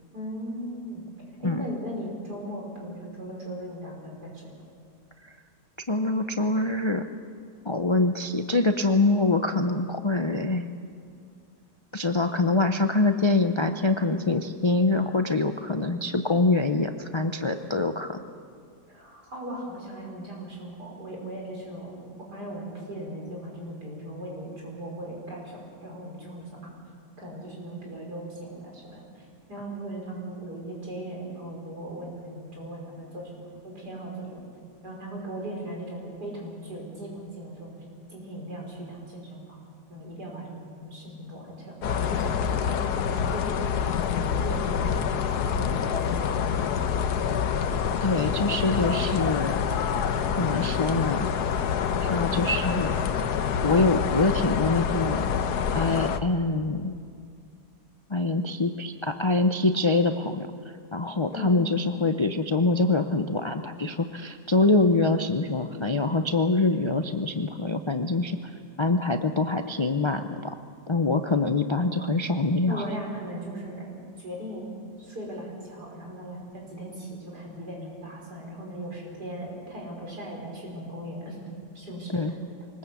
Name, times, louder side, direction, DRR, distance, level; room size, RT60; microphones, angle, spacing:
voice 1, 0.1-1.0 1.4-4.5 18.9-26.7 27.2-34.5 34.8-37.7 38.1-39.6 39.9-43.7 44.2-46.3 61.3-61.6 72.7-73.9 74.2-74.7 75.0-81.4 81.7-82.2, right 1 dB, 75° right, -1 dB, 5.9 m, -38 dB
voice 2, 5.9-7.1 7.7-10.8 11.9-18.2 48.0-49.6 50.4-51.3 52.0-53.0 53.6-55.3 55.7-57.0 58.1-60.5 60.9-68.5 68.8-70.6 70.9-72.9 82.1-82.3, left 3 dB, 45° left, 6 dB, 0.3 m, -25 dB
sound 1, 41.8-56.2, left 7 dB, 75° left, 1.5 m, -26 dB
23.5 x 20.0 x 8.3 m, 2.3 s
omnidirectional pair, 1.7 m